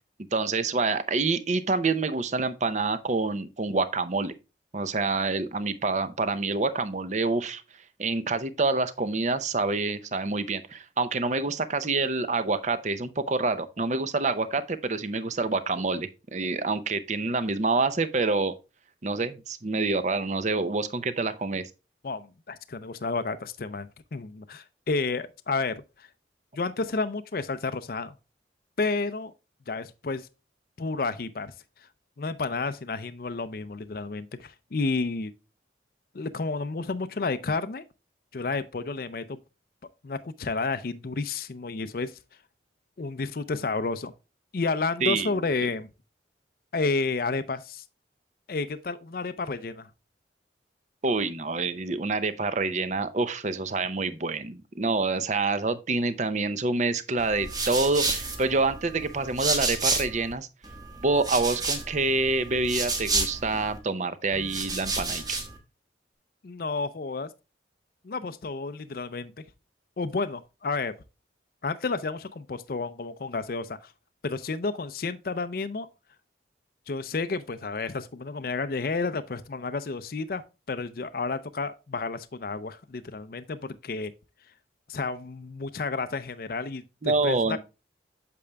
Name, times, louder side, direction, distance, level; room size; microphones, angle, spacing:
voice 1, 0.3-4.3 4.7-7.6 8.0-18.6 19.0-21.6 45.0-45.3 51.0-60.5 61.0-65.4 87.0-87.6, right 3 dB, 40° right, 0.6 m, -27 dB
voice 2, 22.0-26.1 26.5-28.1 28.8-29.3 29.7-30.3 30.8-31.5 31.8-31.9 32.2-35.3 36.1-37.8 38.3-39.4 40.0-42.2 43.0-44.1 44.5-45.9 46.7-47.8 48.5-49.9 66.4-67.3 68.0-69.3 70.0-70.9 71.6-73.9 74.2-75.9 76.9-80.4 80.7-84.1 84.9-87.6, left 3 dB, 50° left, 0.5 m, -31 dB
sound 1, 57.2-60.3 60.6-63.8 64.3-65.6, right 3 dB, 20° right, 1.2 m, -31 dB
8.4 x 6.8 x 2.3 m
head